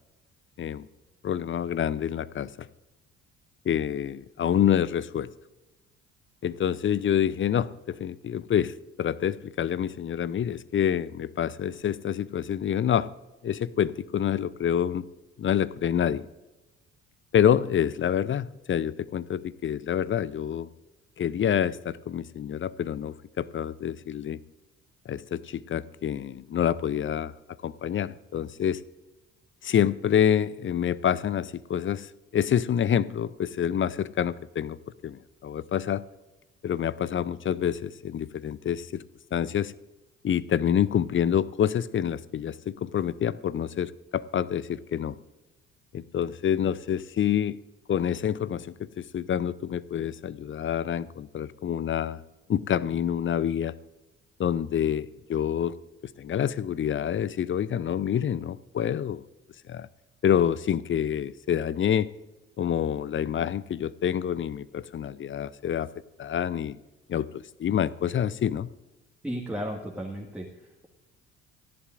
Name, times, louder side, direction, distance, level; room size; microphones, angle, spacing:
voice 1, 1.2-2.7 3.7-5.3 6.4-13.1 13.4-15.1 15.4-16.3 17.3-20.7 21.2-24.4 25.1-27.3 27.6-28.8 29.6-34.8 35.0-36.1 36.6-39.0 39.3-39.7 40.2-45.2 45.9-47.6 47.9-52.2 52.5-53.8 54.4-55.8 56.2-59.2 59.7-59.9 60.2-62.1 62.6-65.9 66.2-66.8 67.1-68.7, left 9 dB, 30° left, 0.6 m, -27 dB
voice 2, 69.2-70.9, equal, 5° right, 1.9 m, -35 dB
27.5 x 11.0 x 2.6 m
figure-of-eight pair, 45°, 38 cm